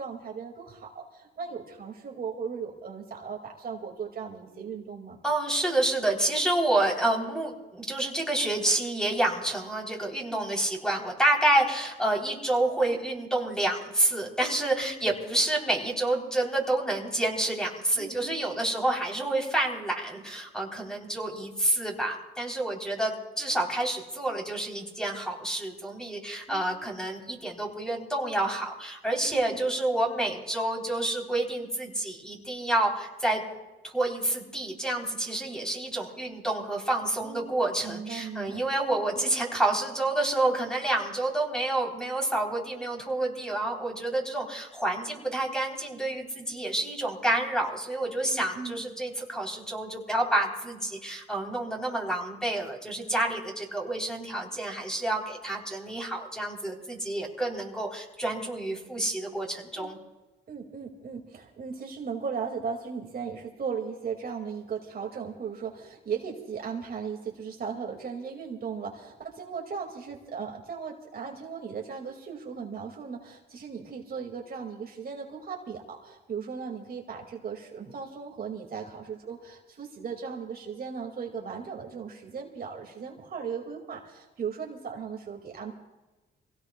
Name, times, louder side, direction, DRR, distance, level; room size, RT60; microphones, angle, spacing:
voice 1, 0.0-5.2 14.8-15.1 18.0-18.4 26.5-26.6 29.3-29.6 37.2-37.5 37.8-38.6 39.2-39.4 48.2-48.8 59.7-59.9 60.5-85.7, right 6 dB, 50° right, 0 dB, 2.2 m, -37 dB
voice 2, 5.2-33.6 33.8-60.0, right 1 dB, 5° left, 0 dB, 3.5 m, -28 dB
27.0 x 17.0 x 2.3 m, 1.1 s
cardioid pair, 90°, 20 cm